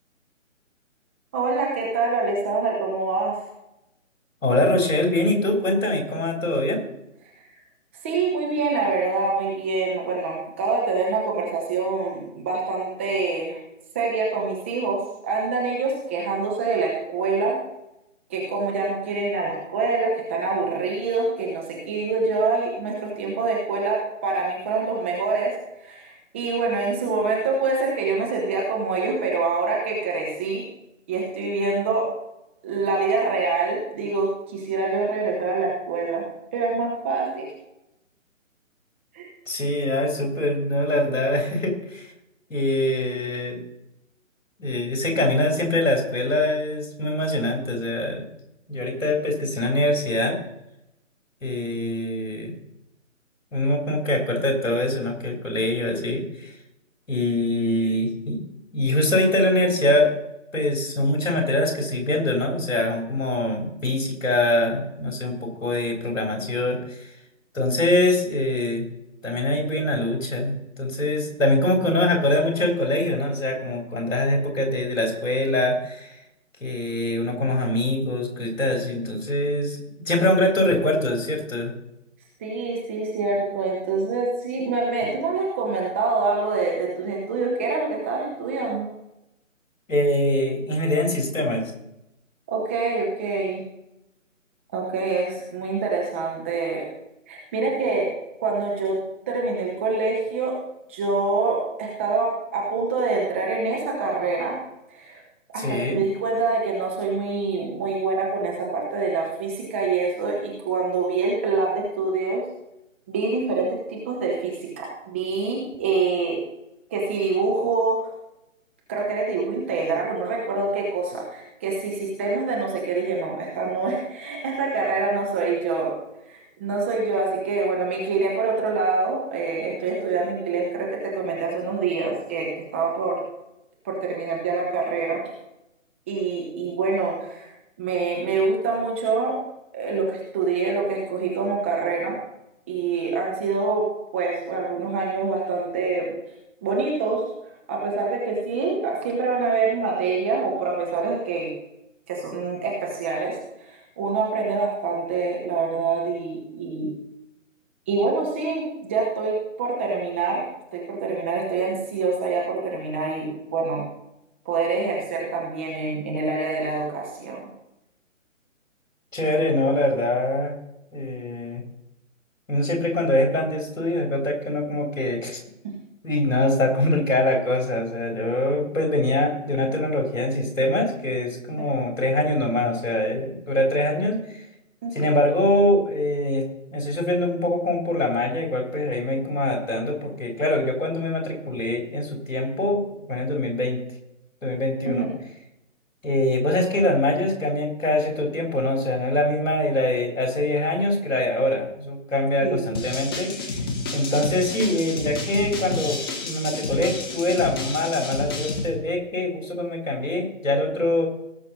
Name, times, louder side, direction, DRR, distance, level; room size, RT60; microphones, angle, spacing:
voice 1, 1.3-3.4 8.0-13.6 13.9-17.6 18.3-25.5 25.8-30.6 31.1-32.1 32.6-36.2 36.5-37.5 39.1-39.3 82.4-88.9 92.5-93.6 94.7-96.8 97.3-98.1 98.4-100.6 100.9-104.6 104.9-105.2 105.5-112.4 113.1-116.4 116.9-118.1 118.9-125.9 126.3-133.2 133.8-135.2 136.1-137.5 137.8-139.4 139.7-142.2 142.7-143.9 144.1-146.1 146.6-147.2 147.7-151.5 152.1-156.9 157.9-160.4 160.7-163.9 164.4-167.5 175.6-175.7 181.6-181.7 184.8-185.1 195.0-195.1 202.4-202.8, right 4 dB, 10° right, -2 dB, 0.8 m, -25 dB
voice 2, 4.4-6.8 39.5-42.1 42.5-43.6 44.6-48.3 48.7-50.4 51.4-52.5 53.5-56.5 57.1-58.4 58.7-60.1 60.5-67.1 67.5-68.8 69.2-76.1 76.6-79.8 80.1-81.7 89.9-91.7 105.6-106.0 169.1-170.6 170.9-171.6 172.5-175.4 176.0-184.4 184.9-193.8 194.4-195.1 196.0-203.6 203.9-211.1, left 1 dB, 70° left, 1 dB, 3.7 m, -23 dB
sound 1, 202.7-208.7, left 3 dB, 20° left, 0.9 m, -30 dB
18.0 x 6.6 x 4.1 m, 0.85 s
figure-of-eight pair, 150°, 40 cm